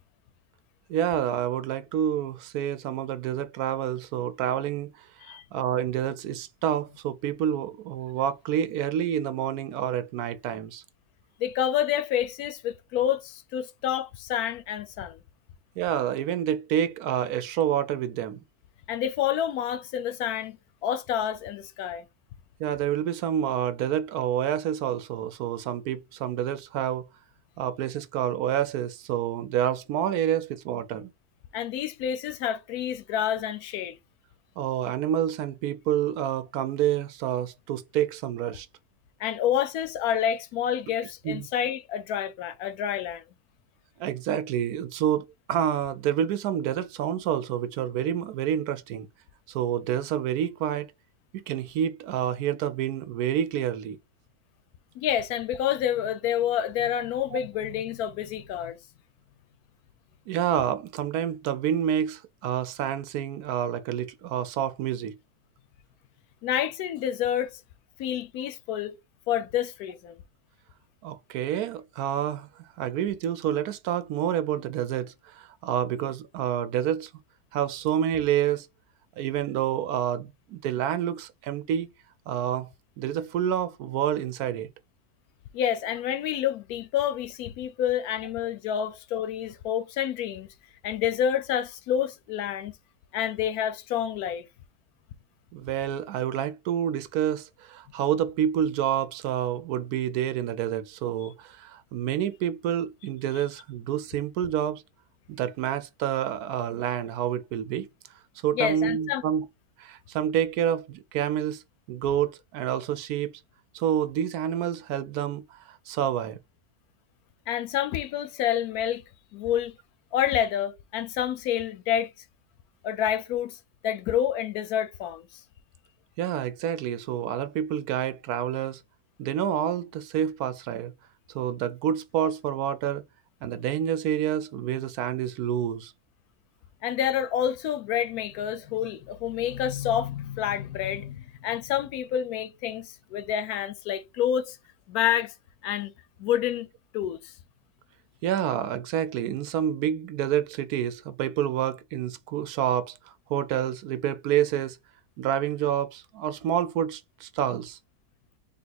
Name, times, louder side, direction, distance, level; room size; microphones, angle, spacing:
voice 1, 0.9-10.8 15.8-18.4 22.6-27.1 27.6-31.1 34.6-38.7 41.2-41.5 44.0-49.1 49.5-50.9 51.3-54.0 57.3-57.4 60.3-65.2 71.0-77.1 77.5-78.7 79.2-81.9 82.3-82.7 83.0-84.7 95.5-104.8 105.3-107.9 108.4-109.5 109.8-111.6 111.9-113.3 113.7-116.4 126.2-128.8 129.2-130.9 131.3-133.0 133.4-135.9 148.2-154.8 155.2-157.8, right 10 dB, 80° right, 1.1 m, -28 dB
voice 2, 11.4-15.2 18.9-20.6 20.8-22.1 31.5-34.0 39.2-43.2 54.9-58.8 66.4-67.6 68.0-69.0 69.3-70.2 85.5-90.5 90.8-92.8 93.1-94.5 108.5-109.2 117.5-119.0 119.3-119.8 120.1-122.1 122.8-125.4 136.8-144.6 144.9-145.3 145.6-145.9 146.2-146.7 146.9-147.3, left 10 dB, 75° left, 1.1 m, -28 dB
3.5 x 2.9 x 3.9 m
omnidirectional pair, 1.6 m